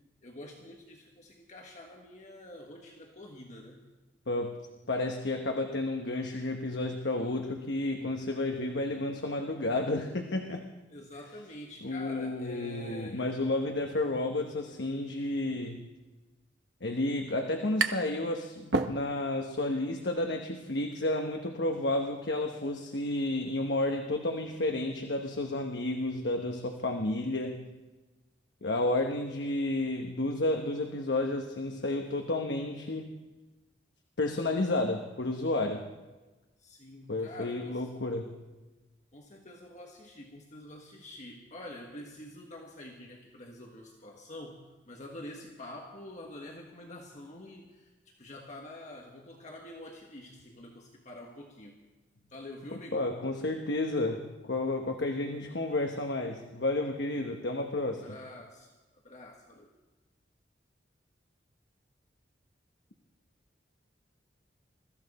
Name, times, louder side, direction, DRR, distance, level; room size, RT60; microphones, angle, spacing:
voice 1, 0.2-3.8 10.9-13.3 36.6-37.9 39.1-51.8 52.3-53.1 58.0-59.7, left 1 dB, 40° left, 0 dB, 1.5 m, -47 dB
voice 2, 4.3-4.6 4.9-10.6 11.8-15.8 16.8-27.7 28.6-33.2 34.2-35.9 37.1-38.3 52.9-58.0, left 2 dB, 70° left, 3 dB, 1.1 m, -31 dB
sound 1, 16.7-16.8 17.0-18.2 18.5-19.4, right 4 dB, 75° right, 1.0 m, -31 dB
21.5 x 14.0 x 4.2 m, 1.2 s
head